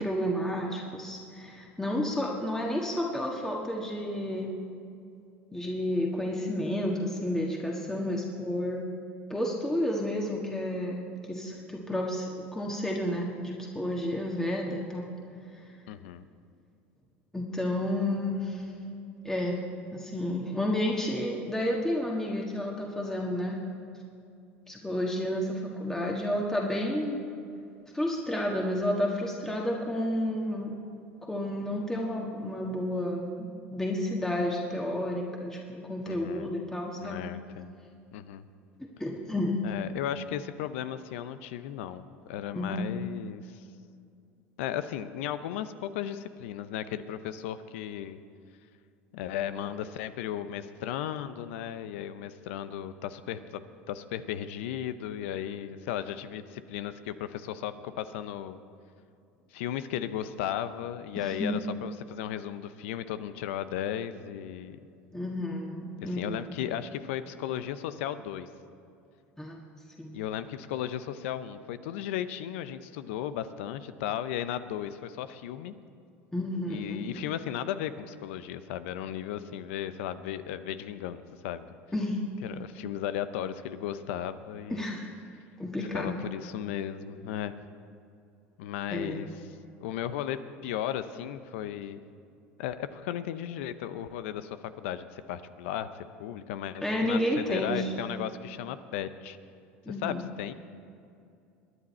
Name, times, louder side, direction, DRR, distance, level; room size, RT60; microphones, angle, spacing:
voice 1, 0.0-4.6 5.5-8.9 9.3-15.1 17.3-18.6 19.2-19.6 19.9-23.6 24.7-27.2 27.9-30.7 31.2-37.2 39.0-39.6 42.5-42.9 61.2-61.6 65.1-66.4 69.4-69.6 70.0-70.1 76.3-77.1 81.9-82.2 84.7-85.1 85.6-86.2 88.9-89.2 96.8-97.9 99.8-100.2, left 1 dB, 5° left, -1 dB, 1.6 m, -31 dB
voice 2, 15.9-16.3 36.1-36.5 37.0-37.7 38.1-38.5 39.6-43.6 44.6-48.2 49.1-53.6 53.9-58.6 59.5-64.8 66.0-68.5 70.1-75.7 76.7-81.7 82.4-84.8 85.9-87.5 88.6-89.5 89.8-92.0 92.6-99.4 100.0-100.5, left 10 dB, 75° left, 12 dB, 0.7 m, -35 dB
22.0 x 9.9 x 4.4 m, 2.5 s
hypercardioid pair, 85°, 7 cm